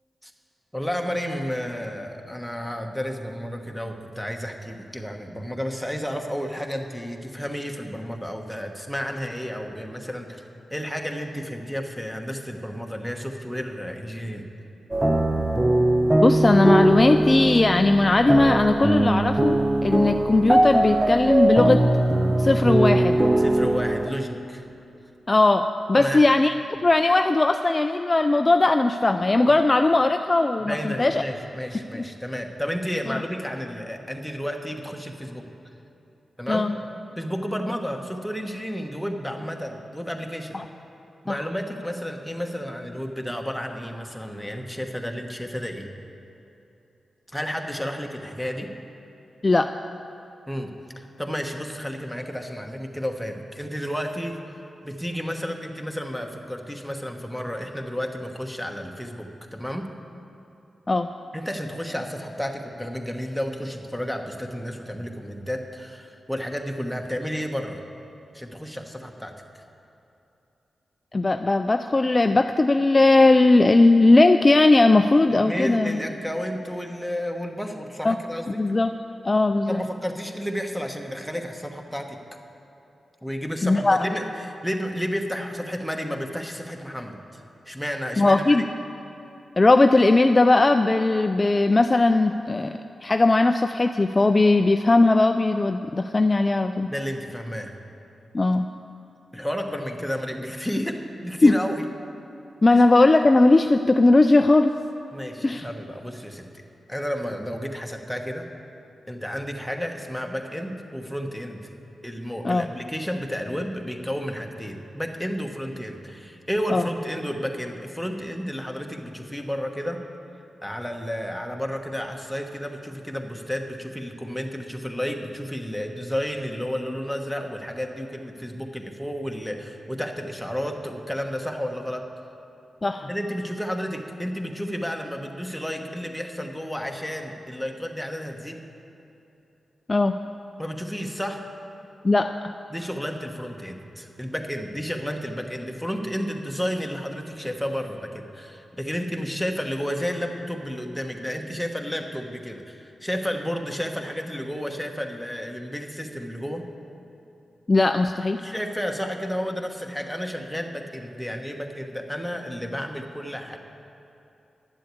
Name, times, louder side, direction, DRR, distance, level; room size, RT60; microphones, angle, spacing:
voice 1, 0.7-10.4 10.7-14.5 23.4-24.7 26.0-26.2 30.7-35.4 36.4-36.7 37.2-40.6 41.2-45.9 47.3-48.7 50.5-50.7 51.0-54.4 54.8-59.9 61.3-67.8 68.3-69.6 75.3-78.7 79.7-82.2 83.2-88.7 96.9-97.7 99.3-101.9 102.7-102.8 105.1-106.5 106.9-108.5 109.1-111.7 112.0-120.0 120.6-132.1 133.1-138.6 140.6-141.4 142.7-156.7 158.4-163.6, equal, ahead, 2 dB, 1.2 m, -31 dB
sound 1, 14.9-24.1, right 1 dB, 20° right, 0.7 m, -21 dB
voice 2, 16.2-21.8 22.4-23.2 25.3-26.5 26.8-31.2 31.9-32.1 33.1-33.2 36.5-36.7 40.5-40.6 41.3-41.4 49.4-49.7 60.9-61.1 71.1-76.0 78.0-78.2 78.6-78.9 79.2-79.8 83.6-84.0 88.2-88.6 89.6-92.7 93.0-96.9 98.3-98.7 101.4-101.6 102.6-104.7 105.4-105.7 112.4-112.7 116.7-116.9 132.8-133.1 139.9-140.2 142.0-142.3 157.7-158.4, left 2 dB, 30° left, 7 dB, 0.3 m, -18 dB
11.0 x 7.6 x 8.4 m, 2.8 s
cardioid pair, 65°, 0 cm